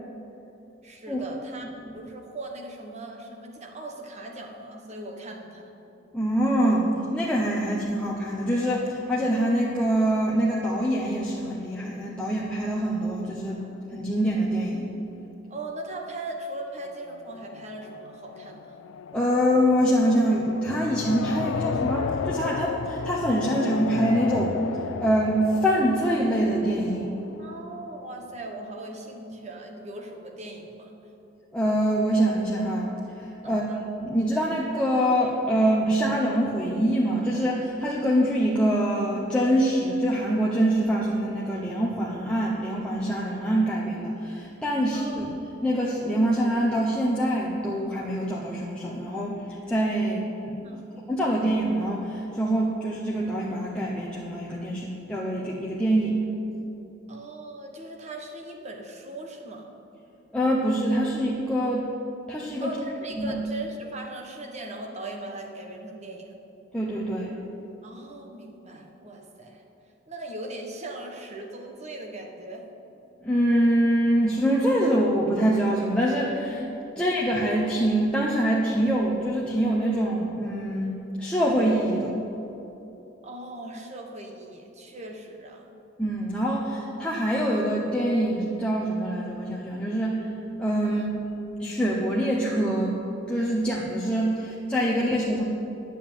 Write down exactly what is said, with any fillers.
是的，他不是获那个什么什么奖，奥斯卡奖吗？所以我看了他。哦，那个还还挺好看的，就是而且他那个那个导演也是很厉害的，导演拍了很多就是很经典的电影。哦，那他拍的除了拍《寄生虫》，还拍了什么好看的？呃，我想想，他以前拍一个叫什么，就是他他他很擅长拍那种呃犯罪类的电影。哦，哇塞，我好有兴趣啊！有什么电影吗？呃，我想一下哈，呃，嗯哼。你知道那个呃《杀人回忆》吗？就是它是根据一个真实，就韩国真实发生的那个连环案、连环杀人案改编的，但是哦。那个连环杀人案到现在都还没有找到凶手，然后在嗯嗯很早的电影，然后之后就是这个导演把它改编成了一个电视，呃，一个一个电影。哦，就是它是一本书是吗？呃，不是，它是一个，它是一个哦，真它是一个真实发生的事件，然后导演把它改编成电影。对对对。哦，明白。哇塞，那有点像《十宗罪》的感觉。嗯，其中这个我不太知道什么，但是这个还挺，当时还挺有，就是挺有那种嗯社会意义的。哦，社会意义确实啊。嗯，然后他还有一个电影叫什么来着？我想想，就是嗯，嗯，《雪国列车》，就是讲的是在一个列车中。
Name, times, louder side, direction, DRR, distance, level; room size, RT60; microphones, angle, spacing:
voice 1, 0.8-1.7 1.9-5.6 13.4-13.9 15.5-18.8 27.4-30.9 33.4-33.8 44.9-45.2 50.1-50.2 50.6-50.9 57.1-59.7 62.6-66.4 67.8-69.6 70.1-72.7 76.9-77.0 83.2-85.7 90.8-91.1, right 1 dB, 35° right, 2 dB, 1.3 m, -39 dB
voice 2, 6.1-13.6 13.9-14.8 19.1-24.6 25.0-27.1 31.5-32.9 33.2-33.7 34.0-45.3 45.6-50.8 51.1-56.2 60.3-61.9 62.3-62.7 63.2-63.3 66.7-67.3 73.2-76.7 77.0-82.2 86.0-90.3 90.6-91.2 91.6-92.9 93.3-95.4, right 1 dB, 5° left, -5 dB, 1.0 m, -25 dB
sound 1, 16.8-27.6, left 6 dB, 85° left, 0.4 m, -34 dB
9.7 x 7.0 x 9.0 m, 2.9 s
head